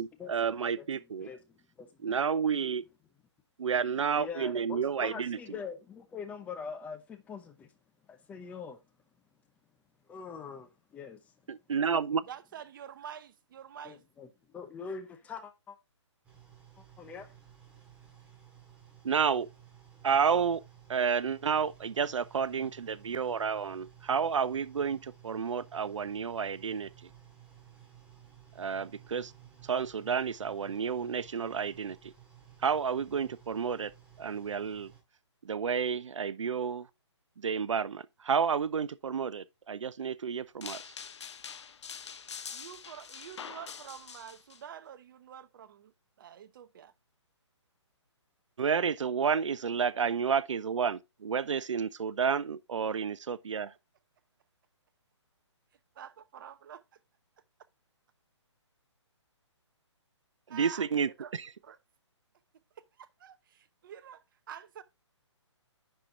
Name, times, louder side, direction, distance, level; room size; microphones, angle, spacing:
voice 1, 0.0-1.3 2.0-2.8 3.6-5.4 11.5-12.2 19.0-19.5 20.0-20.6 20.9-27.1 28.6-29.3 29.6-32.1 32.6-33.9 34.2-34.9 35.4-36.9 37.4-40.9 48.6-53.7 60.5-61.5, right 6 dB, 75° right, 0.6 m, -30 dB
voice 2, 1.2-1.9 4.2-7.7 8.1-8.8 10.1-11.2 13.8-14.3 14.5-15.8 16.8-17.3, left 6 dB, 10° left, 0.7 m, -43 dB
voice 3, 12.2-14.0 20.0-20.3 42.5-45.9 46.2-46.9 55.9-56.8 60.5-61.3 61.6-61.8 62.8-64.8, right 9 dB, 45° right, 0.9 m, -48 dB
sound 1, 16.2-35.0, right 9 dB, 10° right, 2.4 m, -56 dB
sound 2, 40.6-44.6, left 7 dB, 65° left, 0.9 m, -44 dB
10.5 x 4.4 x 3.6 m
hypercardioid pair, 150°, 16 cm